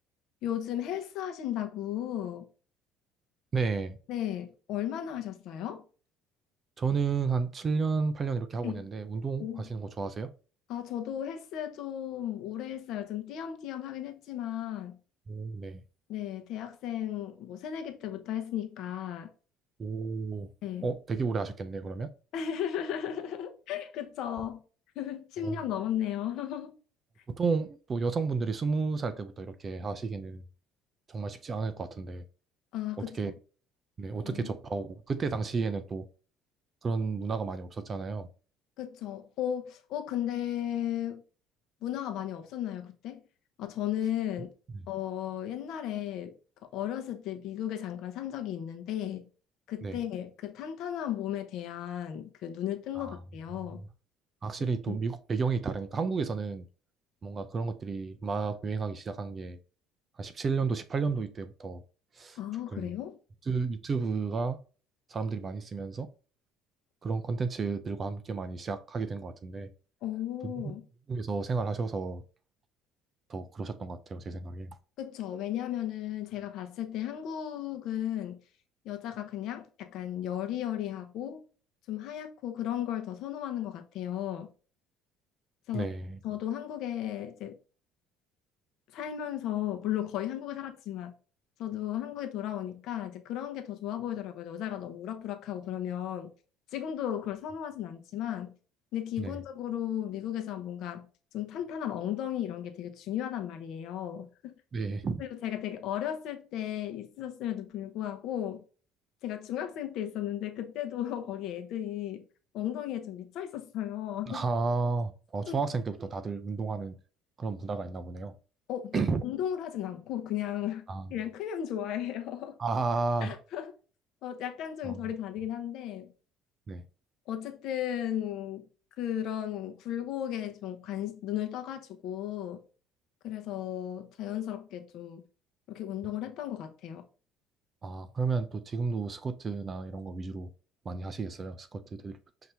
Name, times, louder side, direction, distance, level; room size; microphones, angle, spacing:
voice 1, 0.4-2.5 4.1-5.8 8.6-8.9 9.4-9.7 10.7-15.0 16.1-19.3 20.6-20.9 22.3-24.6 24.9-26.7 32.7-33.3 34.2-34.5 38.8-41.2 41.8-43.2 43.6-44.5 44.9-46.4 46.7-49.3 49.7-53.8 54.9-55.0 62.4-63.2 70.0-70.8 75.0-78.4 78.8-81.4 81.9-84.5 85.7-85.9 86.2-87.6 88.9-91.1 91.6-96.3 96.7-98.6 98.9-101.1 101.3-104.6 105.2-108.6 109.2-112.2 112.5-114.4 115.5-115.6 118.7-122.6 123.2-123.7 124.2-126.1 127.3-128.6 129.0-132.6 133.2-135.2 135.7-137.1, left 11 dB, 55° left, 0.8 m, -35 dB
voice 2, 3.5-4.0 6.8-10.3 15.3-15.8 19.8-20.5 20.8-22.1 25.4-25.6 27.3-30.4 31.1-32.2 33.1-33.3 34.0-36.1 36.8-38.3 49.8-50.0 53.0-53.1 54.4-56.6 57.2-59.6 60.2-61.8 62.2-62.4 62.7-62.9 63.5-64.6 65.1-66.1 67.0-69.7 70.4-70.5 71.1-72.2 73.3-74.8 85.7-86.2 99.2-99.4 104.7-105.2 114.3-117.0 117.4-118.4 118.9-119.2 120.9-121.1 122.6-123.4 124.8-125.0 126.7-126.8 137.8-140.5 140.9-142.2, right 4 dB, 25° right, 0.4 m, -32 dB
5.8 x 2.8 x 3.3 m
cardioid pair, 165°, 0 cm